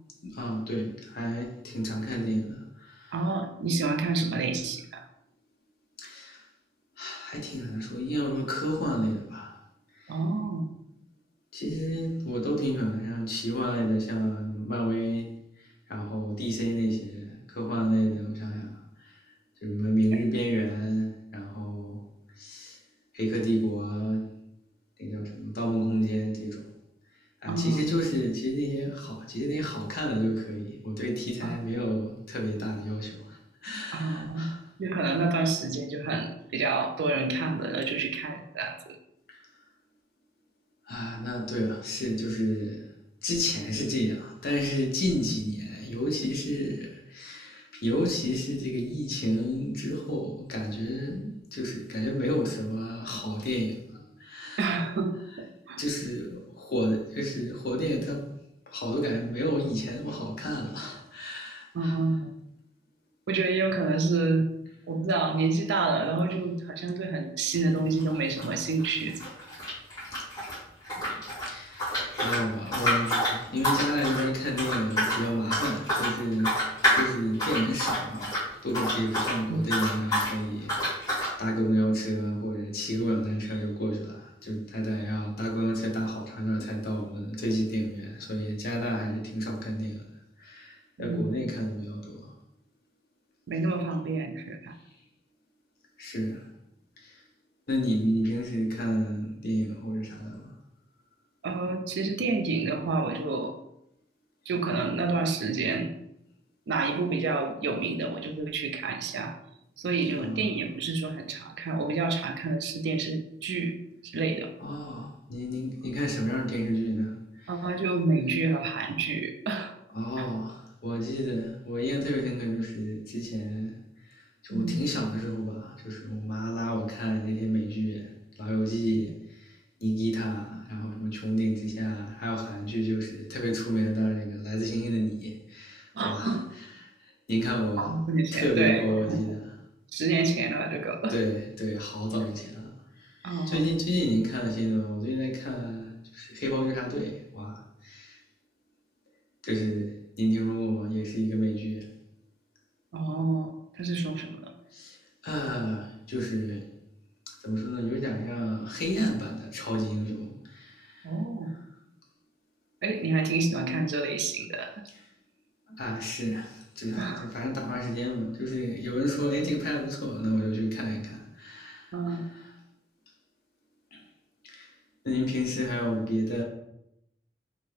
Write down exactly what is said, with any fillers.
啊，对，还挺常看电影的。哦，你喜欢看什么类型的？还挺难说，要么科幻类的吧。哦，其实我都挺喜欢的，像奇幻类的，像漫威，然后 D C 那些科幻类的，我想想，就什么《明日边缘》，然后《黑客帝国》，那叫什么《盗梦空间》这种。啊，其实哦，就是其实那些好，其实那些好看的就可以。我对题材没有特别大的要求。哦，就可能那段时间就很比较多人看的，然后就去看这样子。啊，那对了，是就是之前是这样，但是近几年，尤其是尤其是这个疫情之后，感觉就是感觉没有什么好电影了，就是火的，就是火的电影它好多感觉没有以前那么好看了。嗯，我觉得也有可能是我不知道年纪大了，然后就好像对很新的东西都没什么兴趣。没有吧？我因为家里这边看电影比较麻烦，就是就是电影少嘛，都是比如像我这边可以搭个公交车或者骑个两单车就过去了，就大概要搭公交车搭好长一段才到我们最近电影院，所以加拿大还是挺少看电影的，在国内看的比较多。没那么方便是吧？是，那你你平时看电影或者啥的吗？呃，其实电影的话，我就就可能那段时间哪一部比较有名的，我就会去看一下。所以就电影也不是说很常看，我比较常看的是电视剧之类的。哦，你你你看什么样的电视剧呢？啊，就美剧和韩剧。哦，我记得我印象特别深刻，就是之前就我挺小的时候吧，就是我妈拉我看那些美剧，《老友记》、《尼基塔》，然后什么《穹顶之下》，还有韩剧就是特别出名的那个《来自星星的你》，哇，您看过吧？十年前，特别多，对，我记得。十年前了这个。对对，好早以前了。最近哦，最近您看了新的吗？我最近在看就是《黑袍纠察队》，哇，就是您听说过吗？也是一个美剧。哦，他是说什么的？呃，就是怎么说呢，有点像黑暗版的超级英雄。哦，哎，你还挺喜欢看这类型的。啊，是，就是就反正打发时间嘛，就是有人说，哎，这个拍的不错，那我就去看一看。嗯，那您平时还有别的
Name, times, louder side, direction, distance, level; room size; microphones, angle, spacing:
voice 1, 0.2-3.1 6.0-6.5 7.0-9.5 10.0-10.2 11.5-15.3 15.6-19.2 19.6-22.0 22.4-22.8 23.1-24.3 25.0-26.7 27.4-34.6 39.3-39.4 40.9-42.9 43.2-54.7 55.8-58.3 58.7-62.0 71.0-71.1 71.4-76.6 76.9-90.1 90.4-92.3 96.0-96.5 97.0-97.2 97.7-100.5 110.2-110.6 114.6-117.5 119.9-123.8 124.1-136.4 136.8-137.9 138.3-139.5 141.1-142.7 143.0-148.2 149.4-151.9 154.7-155.0 155.2-156.7 157.3-161.1 165.7-172.2 173.9-174.0 174.5-174.7 175.0-176.4, equal, 55° left, 0.6 m, -31 dB
voice 2, 3.1-5.1 10.1-10.7 27.5-27.9 31.4-31.5 33.9-34.5 34.8-38.8 54.6-55.8 61.7-62.3 63.3-64.5 64.9-69.2 79.5-79.6 91.0-91.5 93.5-94.7 101.4-103.6 104.5-105.9 106.7-109.4 109.8-113.7 114.0-114.5 117.5-119.7 120.2-120.3 124.5-124.8 135.9-136.5 137.5-139.2 139.9-141.2 142.2-142.3 143.2-143.7 152.9-154.5 161.0-161.5 162.8-164.9 167.0-167.3 169.4-169.5 171.9-172.3, right 3 dB, 75° right, 0.4 m, -29 dB
sound 1, 67.5-67.7 68.0-70.6 70.8-79.4 79.6-80.3 80.7-81.3, equal, 20° left, 1.5 m, -28 dB
2.8 x 2.5 x 3.2 m
head